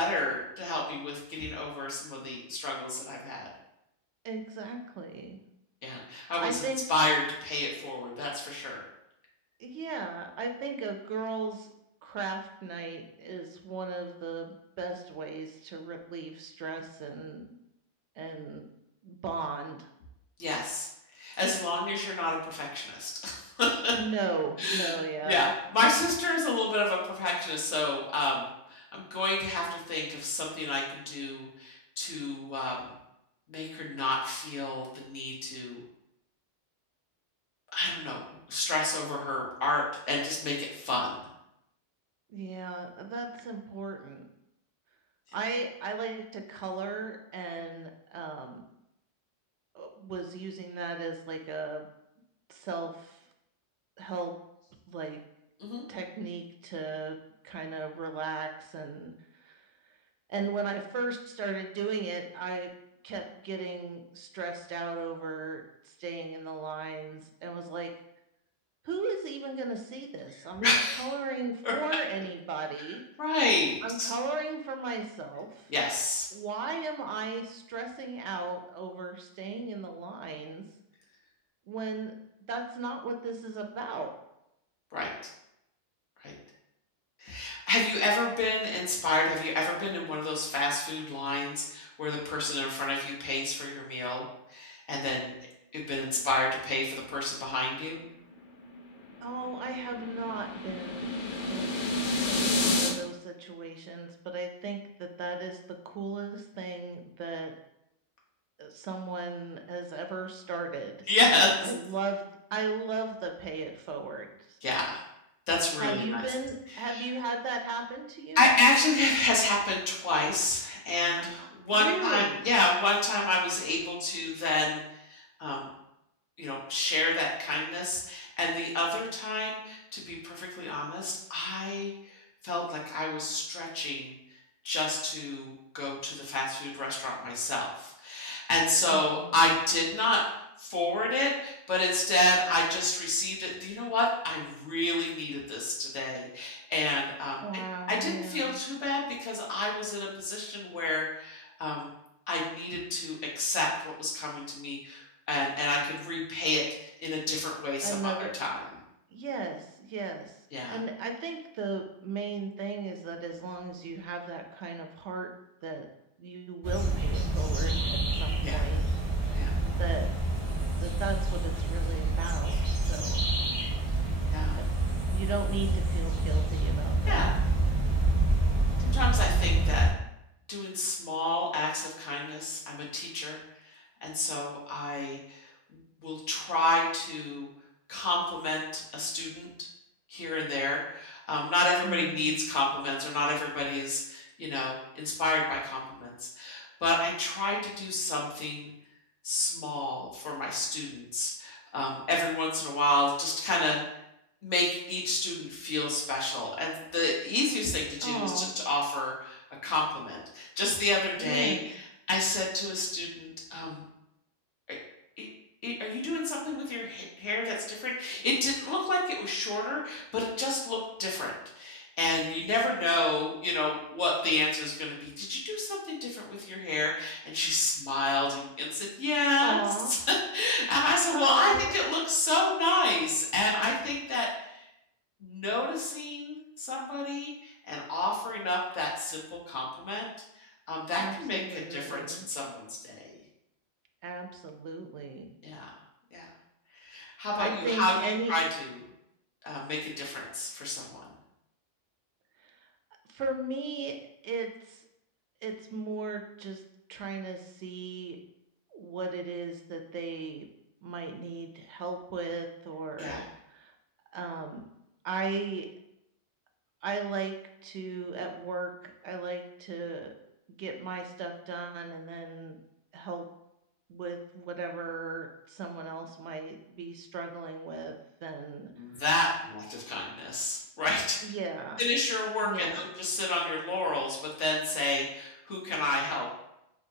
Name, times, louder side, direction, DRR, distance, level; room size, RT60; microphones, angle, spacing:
voice 1, 0.0-3.5 5.8-6.6 6.9-8.8 20.4-20.9 21.1-24.0 24.6-24.9 25.2-32.9 33.5-35.8 37.7-38.2 38.5-41.2 55.6-55.8 70.6-71.0 71.6-71.7 73.2-74.1 75.7-76.3 84.9-85.1 86.2-86.3 87.2-94.2 94.5-95.3 95.7-98.0 111.1-111.7 114.6-115.0 115.5-116.2 116.8-117.0 118.3-124.8 125.1-125.7 126.4-134.1 134.6-140.2 140.6-147.4 147.9-151.9 152.3-158.6 160.5-160.7 168.4-168.7 169.3-169.5 174.3-174.6 177.0-177.3 178.8-179.9 180.5-183.4 183.7-185.5 186.0-187.5 187.9-189.7 190.1-198.7 199.2-203.8 204.4-211.6 212.1-213.8 214.7-214.8 215.2-215.3 215.6-229.6 230.3-234.7 235.2-240.1 240.7-243.0 245.4-245.7 246.1-246.3 246.8-248.7 249.4-251.0 263.0-263.2 278.8-281.2 281.8-286.3, left 2 dB, 75° left, -2 dB, 1.3 m, -30 dB
voice 2, 4.2-5.4 6.2-6.8 9.6-11.7 12.0-17.6 18.2-18.6 19.0-19.9 23.9-25.5 42.3-44.2 45.3-48.6 49.7-51.8 52.5-53.2 54.0-54.3 54.9-55.2 55.9-57.2 57.4-59.1 59.4-59.6 60.3-62.7 63.0-67.9 68.8-73.0 73.8-75.7 76.3-80.7 81.7-82.1 82.5-84.1 99.2-101.1 101.4-101.9 102.2-107.5 108.6-111.0 111.6-114.6 115.8-118.5 121.1-122.4 138.9-139.3 147.4-148.6 157.8-158.3 159.1-165.3 165.6-165.9 166.2-168.9 169.1-169.4 169.8-170.1 170.7-173.3 174.5-174.6 175.1-177.3 191.8-192.4 208.0-208.5 211.2-211.6 229.4-229.9 231.1-231.7 241.0-242.3 244.0-245.3 247.4-248.3 252.4-252.6 253.1-254.0 254.2-254.8 255.4-256.6 256.9-258.2 258.7-260.5 260.8-263.7 264.1-264.6 265.0-265.7 266.8-267.3 267.6-270.1 270.6-272.6 272.9-273.3 273.9-278.0 278.2-278.7 281.2-281.8 282.4-282.8, right 4 dB, 70° right, 5 dB, 0.9 m, -36 dB
sound 1, 98.6-102.9, left 2 dB, 55° left, 0.6 m, -30 dB
sound 2, 166.6-179.9, right 2 dB, 30° right, 0.8 m, -27 dB
5.0 x 2.8 x 2.7 m, 0.81 s
omnidirectional pair, 1.2 m